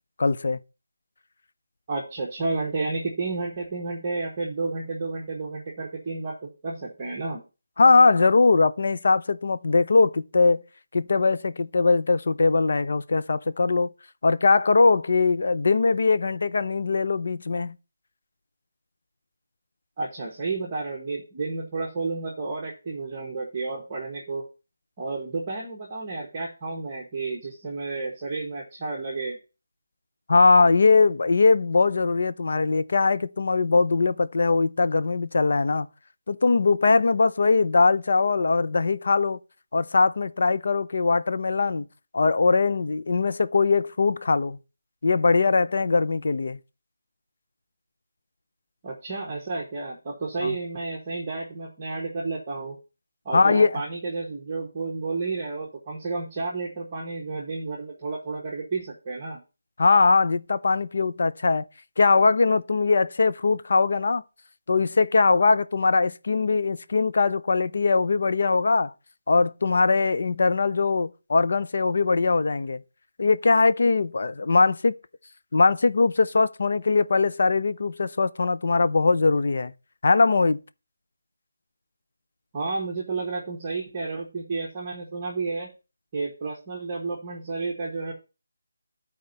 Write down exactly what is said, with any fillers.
कल से। अच्छा, छह घंटे यानी कि तीन घंटे तीन घंटे या फिर दो घंटे दो घंटे दो घंटे करके तीन बार तो कर सकते हैं ना। हाँ हाँ जरूर, अपने हिसाब से तुम अब देख लो कितने कितने बजे से कितने बजे तक सूटेबल रहेगा, उसके हिसाब से कर लो। और क्या करो कि दिन में भी एक घंटे का नींद ले लो बीच में। अच्छा, सही बता रहे हो। नी- दिन में थोड़ा सो लूंगा तो और एक्टिव हो जाऊंगा कि और पढ़ने को। और दोपहर में बताओ ना यार, क्या खाऊं मैं कि जिससे मेरे शरीर में अच्छा लगे। हाँ ये ये बहुत जरूरी है तुम्हारे लिए। क्या है कि तुम अभी बहुत दुबले पतले हो, इतना गर्मी भी चल रहा है ना, तो तुम दोपहर में बस वही दाल चावल और दही खा लो। और साथ में ट्राई करो कि वाटरमेलन और ऑरेंज, इनमें से कोई एक फ्रूट खा लो। ये बढ़िया रहते हैं गर्मी के लिए। अच्छा, ऐसा है क्या? तब तो सही है, हाँ मैं ऐसा ही डाइट में अपने ऐड कर लेता हूँ। और हाँ जो है ये पानी का, जैसे जो बोल बोल ही रहे हो, तो कम से कम चार लीटर पानी जो है दिन भर में थोड़ा थोड़ा करके पी सकते हैं ना। हाँ हाँ जितना पानी पियो उतना अच्छा है। क्या होगा कि नो तुम ये अच्छे फ्रूट खाओगे ना, तो इससे क्या होगा कि तुम्हारा स्किन भी स्किन का जो क्वालिटी है वो भी बढ़िया होगा। और तुम्हारे इंटरनल जो ऑर्गन्स है वो भी बढ़िया हो जाएंगे। तो ये क्या है कि मानसिक मानसिक रूप से स्वस्थ होने के लिए पहले शारीरिक रूप से स्वस्थ होना तुम्हारा बहुत जरूरी है है ना मोहित। हाँ, मुझे तो लग रहा है तुम सही कह रहे हो, क्योंकि ऐसा मैंने सुना भी है कि पर्सनल डेवलपमेंट शरीर का जो है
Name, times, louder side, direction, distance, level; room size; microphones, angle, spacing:
voice 1, 0.2-0.6 7.8-10.6 10.9-13.9 14.2-17.8 30.3-35.9 36.3-39.4 39.7-41.8 42.1-44.6 45.0-46.6 50.4-50.5 53.3-53.8 59.8-61.6 62.0-64.2 64.7-68.9 69.3-72.8 73.2-74.9 75.5-79.7 80.0-80.6, left 4 dB, 45° left, 0.5 m, -21 dB
voice 2, 1.9-7.4 20.0-24.5 25.0-29.4 48.8-52.8 53.2-59.4 82.5-85.7 86.1-88.1, right 3 dB, 20° right, 1.1 m, -31 dB
12.5 x 4.3 x 4.0 m
figure-of-eight pair, 175°, 0 cm